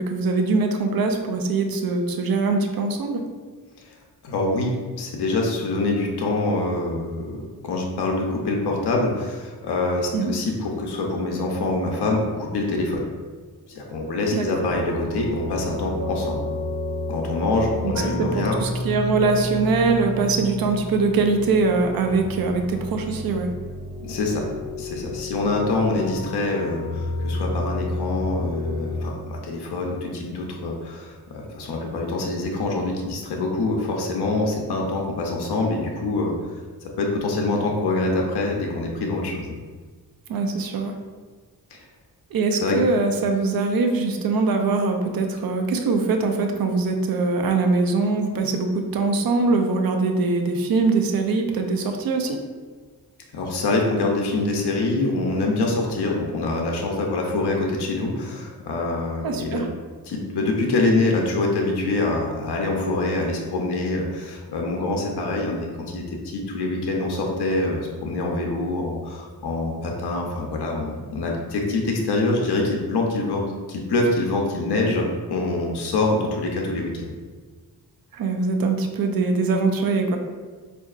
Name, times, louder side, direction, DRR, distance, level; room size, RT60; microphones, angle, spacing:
voice 1, 0.0-3.2 10.1-10.3 14.3-14.6 17.8-17.9 18.2-23.5 40.3-41.0 42.3-52.4 59.2-59.7 78.1-80.2, right 3 dB, 65° right, 4 dB, 0.5 m, -22 dB
voice 2, 4.2-13.1 13.7-16.4 17.1-18.6 24.0-24.5 24.8-36.5 36.8-39.5 41.7-41.9 42.6-42.8 53.3-59.6 60.1-77.1, left 2 dB, 80° left, 0 dB, 0.6 m, -25 dB
sound 1, 14.7-29.1, left 2 dB, 45° left, 0.7 m, -30 dB
4.4 x 2.5 x 2.4 m, 1.4 s
cardioid pair, 75°, 39 cm